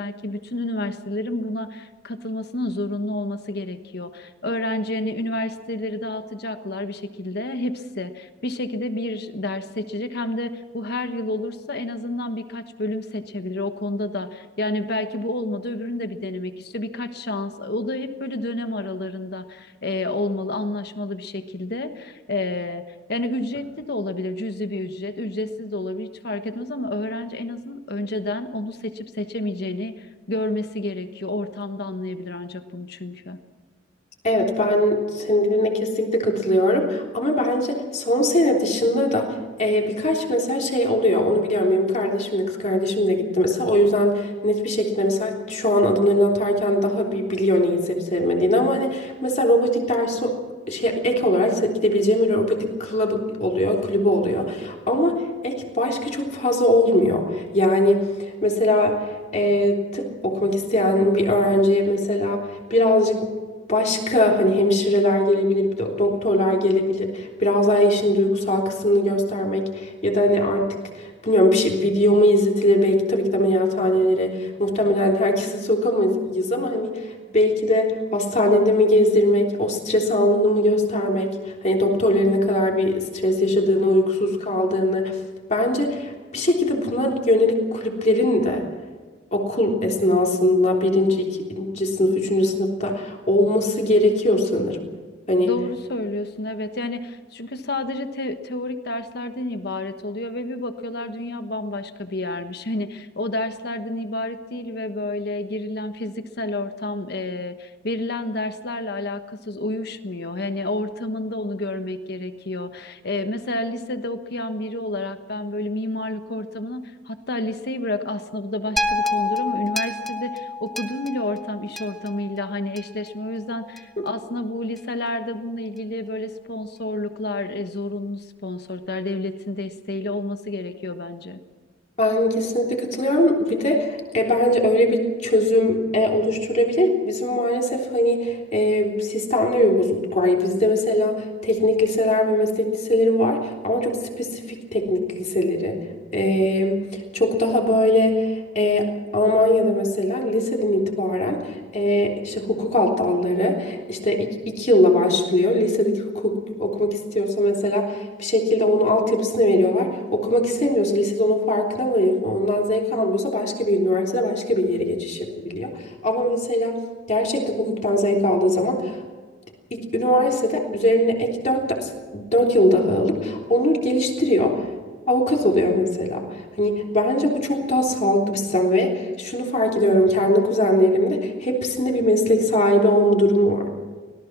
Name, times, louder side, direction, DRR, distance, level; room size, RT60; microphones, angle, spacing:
voice 1, 0.0-22.8 23.1-33.4 95.4-131.4, left 1 dB, 60° left, 8 dB, 1.4 m, -29 dB
voice 2, 34.2-39.3 39.6-50.3 50.7-58.1 58.4-59.0 59.3-62.4 62.7-63.2 63.7-70.7 70.9-76.9 77.3-81.3 81.6-85.1 85.5-88.6 89.3-94.8 95.3-95.5 132.0-145.8 146.1-146.8 147.1-148.9 149.1-165.7 166.0-166.8 167.1-169.0 169.7-174.6 175.1-183.7, left 1 dB, 40° left, 0 dB, 3.5 m, -20 dB
sound 1, 118.8-123.1 123.8-123.9, left 2 dB, ahead, 1.4 m, -28 dB
25.0 x 18.0 x 6.1 m, 1.4 s
head